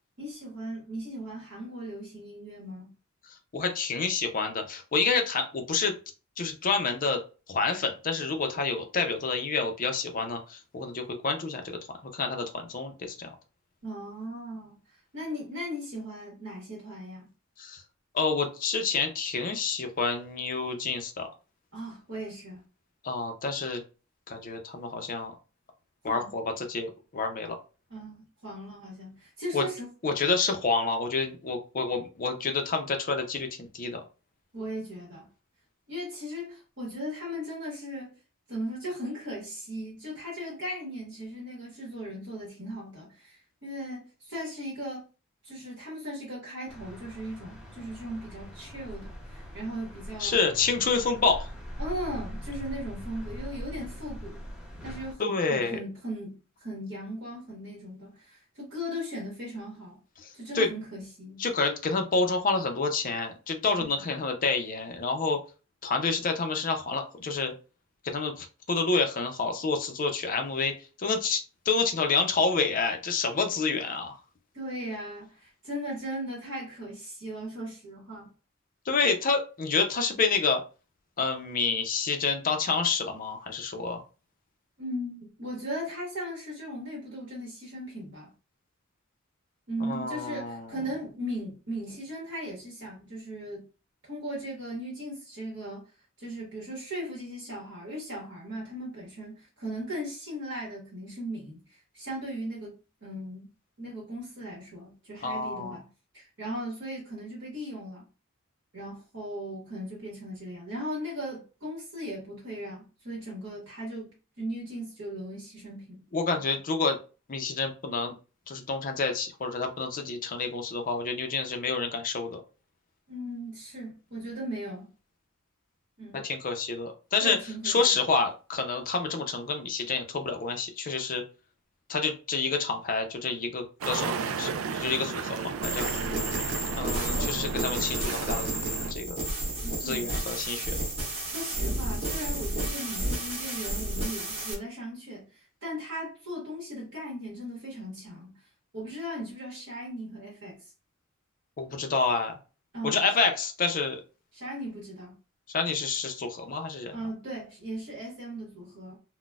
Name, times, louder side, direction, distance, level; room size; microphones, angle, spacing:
voice 1, 0.2-2.9 13.8-14.8 15.1-17.3 21.7-22.6 26.1-26.3 27.9-29.9 34.5-35.3 35.9-38.1 38.5-45.1 45.4-50.3 51.8-54.5 54.8-60.0 60.3-61.4 63.9-64.0 74.5-78.3 84.8-88.3 89.7-93.6 94.0-95.9 96.2-101.6 101.9-102.7 103.0-103.5 103.8-105.9 106.1-108.1 108.7-116.1 123.1-124.9 126.0-126.3 127.2-127.9 135.8-136.3 137.1-137.3 139.6-140.2 141.2-148.3 148.7-150.6 152.7-153.0 154.3-155.1 156.9-159.0, equal, 60° right, 1.3 m, -38 dB
voice 2, 3.5-5.9 6.4-7.2 7.5-11.8 12.1-13.3 17.6-17.8 18.1-21.3 23.0-23.8 24.3-25.3 26.0-27.6 29.5-29.7 30.0-34.0 50.2-51.5 55.2-55.8 60.2-60.3 60.5-60.7 61.4-65.4 65.8-67.5 68.0-74.2 78.9-80.6 81.2-84.0 89.9-90.7 105.2-105.8 116.1-117.0 117.3-118.1 118.5-122.4 126.2-127.4 127.6-131.2 131.9-135.9 136.7-138.5 138.9-139.2 139.8-140.8 151.6-152.3 152.8-154.0 155.5-156.9, left 4 dB, 40° left, 0.5 m, -28 dB
sound 1, 46.7-55.1, equal, 5° right, 0.7 m, -41 dB
sound 2, 133.8-138.9, right 6 dB, 75° right, 0.3 m, -33 dB
sound 3, 135.6-144.5, right 1 dB, 30° right, 1.1 m, -31 dB
3.9 x 2.1 x 2.3 m
head